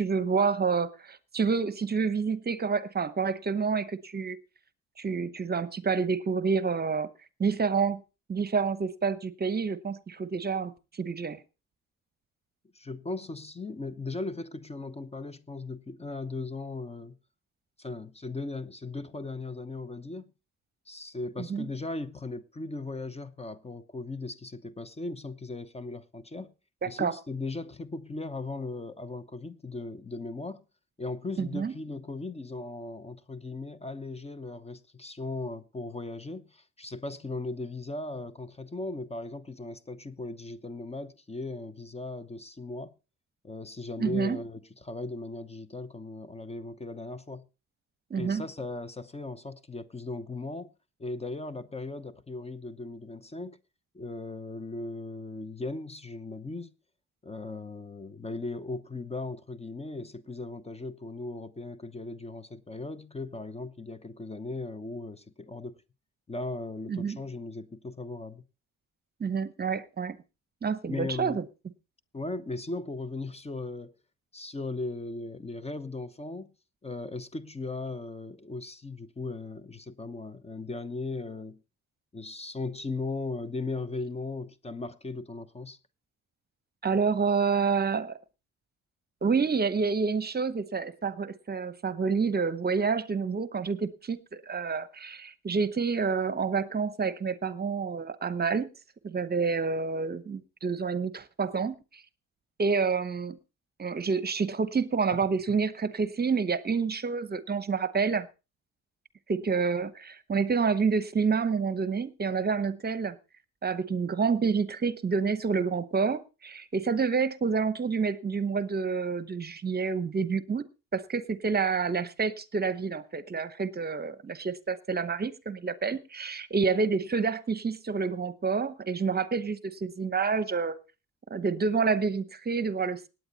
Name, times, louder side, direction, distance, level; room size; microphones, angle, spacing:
voice 1, 0.0-4.4 5.0-7.1 7.4-8.0 8.3-11.4 21.4-21.7 26.8-27.1 31.4-31.7 44.0-44.4 48.1-48.5 66.9-67.2 69.2-70.2 70.6-71.4 86.8-88.2 89.2-98.7 99.0-102.0 102.6-103.4 103.8-108.3 109.3-113.2 113.6-120.6 120.9-130.8 131.3-133.1, right 5 dB, 30° right, 1.0 m, -28 dB
voice 2, 12.7-17.1 17.8-20.3 20.9-26.5 26.8-30.6 31.0-42.9 43.4-47.5 48.1-50.7 51.0-53.6 53.9-56.7 57.2-65.7 66.3-68.4 70.9-71.4 72.1-73.9 74.3-76.5 76.8-81.6 82.1-85.8, left 3 dB, 20° left, 0.9 m, -37 dB
18.0 x 9.2 x 4.1 m
cardioid pair, 90°, 30 cm